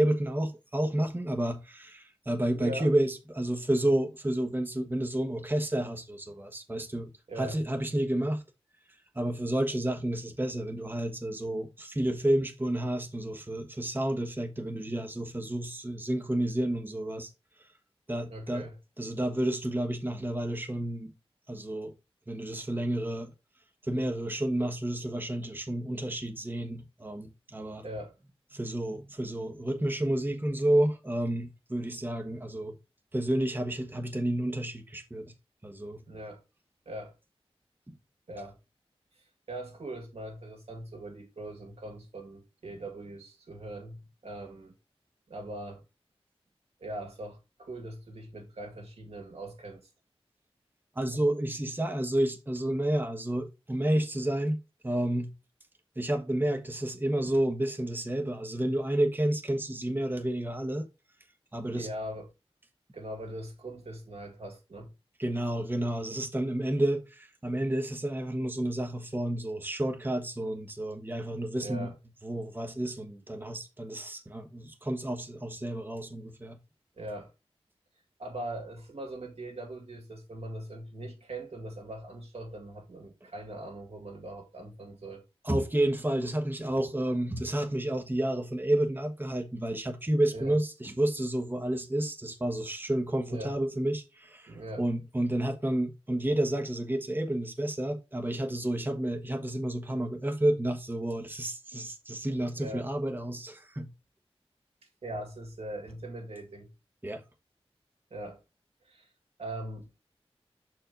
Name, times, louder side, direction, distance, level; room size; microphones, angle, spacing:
voice 1, 0.0-7.1 7.4-8.4 9.1-17.3 18.1-18.7 19.0-21.1 21.5-21.9 22.3-23.3 23.8-27.8 28.5-32.8 33.1-35.3 35.6-36.0 37.9-38.0 51.0-54.6 54.8-55.3 56.0-60.9 61.5-61.9 65.2-71.9 72.2-76.6 85.4-103.9 107.0-107.2, right 1 dB, 20° right, 1.0 m, -30 dB
voice 2, 2.5-3.0 7.3-7.6 18.3-18.8 27.8-28.1 36.1-36.4 36.9-37.1 38.3-38.6 39.1-44.7 45.3-45.8 46.8-49.8 61.7-62.3 62.9-64.9 71.6-72.0 77.0-77.3 78.2-85.2 90.3-90.6 93.3-93.6 94.5-94.8 102.6-102.9 105.0-106.7 108.1-108.4 108.8-109.1 109.4-109.9, right 1 dB, 80° right, 2.0 m, -41 dB
6.3 x 4.6 x 3.8 m
wide cardioid pair, 60°, 10 cm